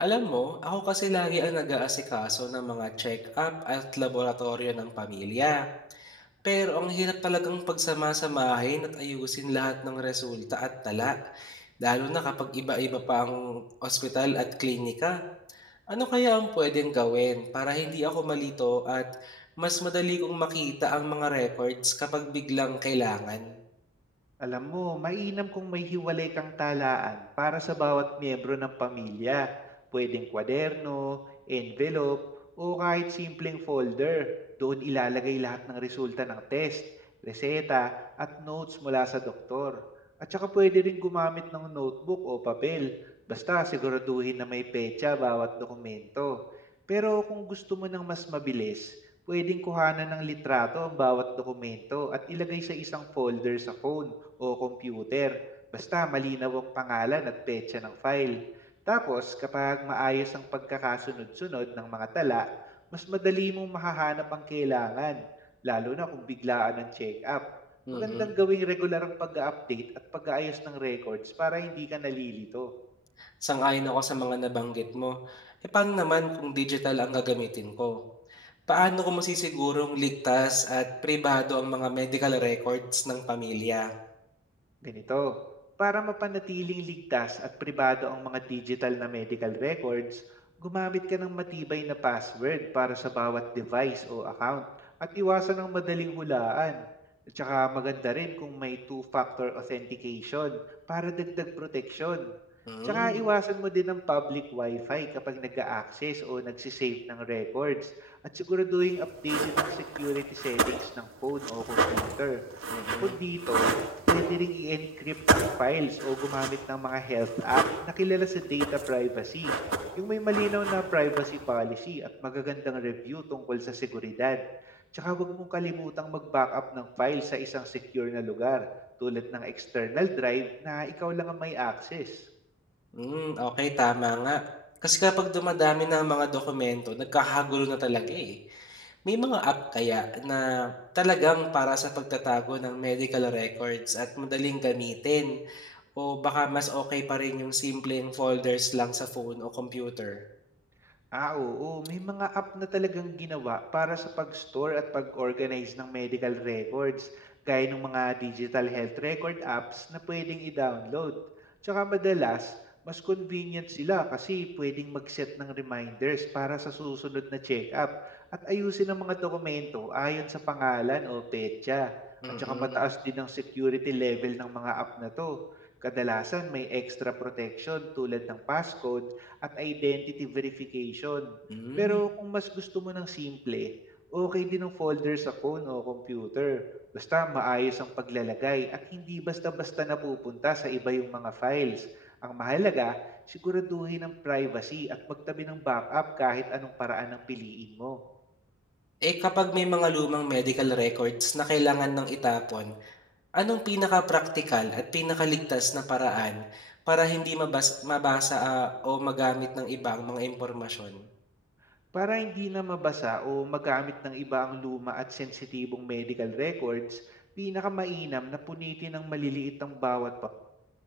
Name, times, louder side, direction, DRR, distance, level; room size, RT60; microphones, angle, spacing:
voice 1, 0.0-15.2 15.5-23.6 67.9-68.3 73.2-78.0 78.3-84.0 102.7-103.2 112.7-113.1 133.0-134.4 134.8-150.2 172.2-172.8 181.5-182.0 199.0-203.0 203.3-211.0, left 1 dB, 20° left, 5 dB, 2.4 m, -28 dB
voice 2, 24.4-29.5 29.9-31.2 31.5-32.2 32.6-34.3 34.6-36.8 37.2-37.9 38.2-39.8 40.3-42.9 43.3-46.4 46.9-48.9 49.3-54.1 54.4-55.4 55.7-58.4 58.9-65.3 65.6-67.4 67.9-69.8 70.1-72.7 84.8-85.4 85.8-90.2 90.6-96.8 97.3-100.6 100.9-102.3 102.8-119.5 120.0-128.7 129.0-132.3 151.1-161.1 161.6-162.5 162.9-171.9 172.4-175.4 175.8-181.4 181.8-183.7 184.1-186.6 186.9-193.0 193.3-195.0 195.3-198.0 211.9-220.3, right 1 dB, 15° right, 5 dB, 2.1 m, -31 dB
sound 1, 108.9-109.0 109.3-114.7 115.0-116.6 116.9-117.0 117.2-118.1 118.4-119.0 119.3-120.0 120.3-121.5, right 3 dB, 90° right, 5.1 m, -29 dB
23.0 x 15.0 x 9.6 m, 0.81 s
head